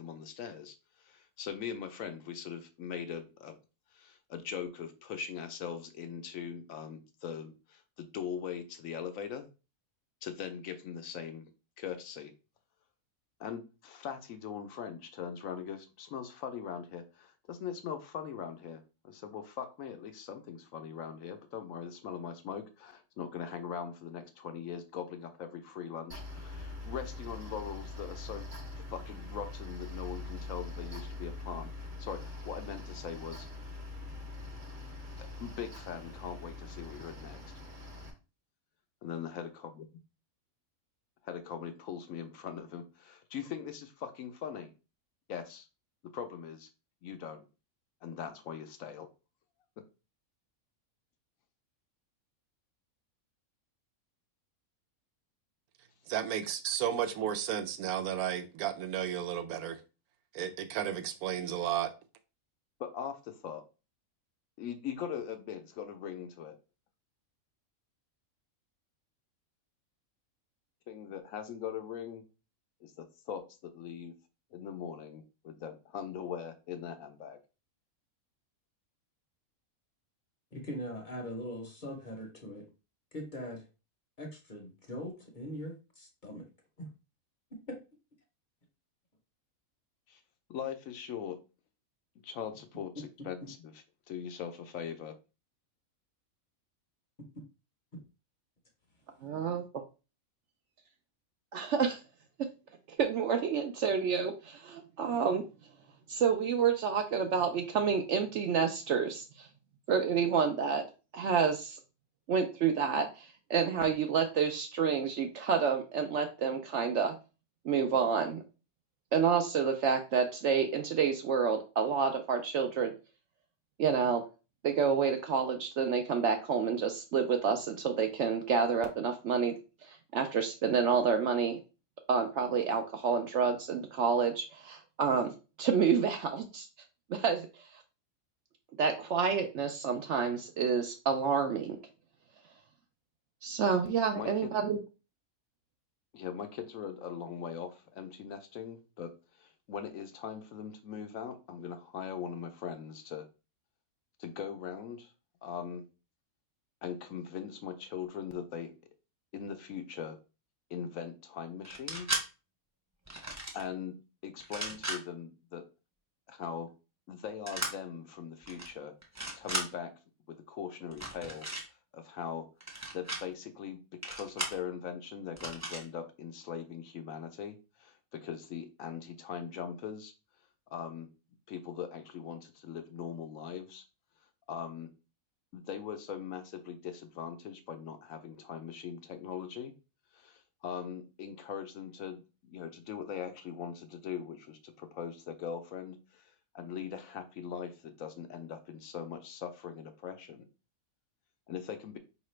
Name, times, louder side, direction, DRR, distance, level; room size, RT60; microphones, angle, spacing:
voice 1, 0.0-3.6 3.9-9.5 10.2-11.5 11.8-12.3 13.4-28.5 28.7-33.5 35.2-37.6 39.0-39.9 41.2-44.7 45.3-45.7 46.0-46.7 47.0-47.4 48.0-49.1 62.8-63.6 64.6-66.6 70.9-72.2 72.8-74.1 74.5-77.4 90.1-90.2 90.5-91.4 92.2-95.2 144.1-144.8 146.1-149.1 149.4-153.3 154.2-155.1 155.4-155.8 156.8-158.7 159.3-160.2 160.7-162.1 163.5-164.0 164.2-165.6 166.3-166.7 167.1-168.9 169.3-169.9 170.3-171.5 171.9-172.5 172.9-180.1 180.7-181.1 181.5-183.8 184.5-184.9 185.5-189.7 190.1-200.5 201.5-202.0, left 8 dB, 70° left, 8 dB, 1.0 m, -41 dB
Mechanical fan, 26.1-38.1, left 2 dB, 40° right, 0.9 m, -43 dB
voice 2, 56.1-59.8 60.3-61.9, right 10 dB, 85° right, 10 dB, 1.1 m, -33 dB
voice 3, 80.5-82.7 83.1-83.6 84.2-86.5 86.8-86.9 87.5-87.8 92.9-93.0 93.4-93.5 97.4-97.5 97.9-98.0, equal, 40° left, 2 dB, 0.8 m, -41 dB
voice 4, 99.2-99.6 101.5-102.0 103.0-105.4 106.1-109.5 109.9-110.8 111.1-111.8 112.3-117.2 117.6-118.4 119.1-122.9 123.8-124.2 124.6-129.5 129.9-131.6 132.1-135.3 135.6-136.7 137.1-137.5 138.8-141.8 143.4-144.8, right 6 dB, 65° right, 5 dB, 0.7 m, -29 dB
sound 1, 161.6-162.2 163.1-163.6 164.4-165.0 167.5-167.7 168.4-168.7 169.0-169.7 170.9-171.6 172.6-173.2 174.0-174.6 175.4-175.8, right 1 dB, 15° right, 0.7 m, -36 dB
4.7 x 3.0 x 3.1 m, 0.31 s
omnidirectional pair, 1.5 m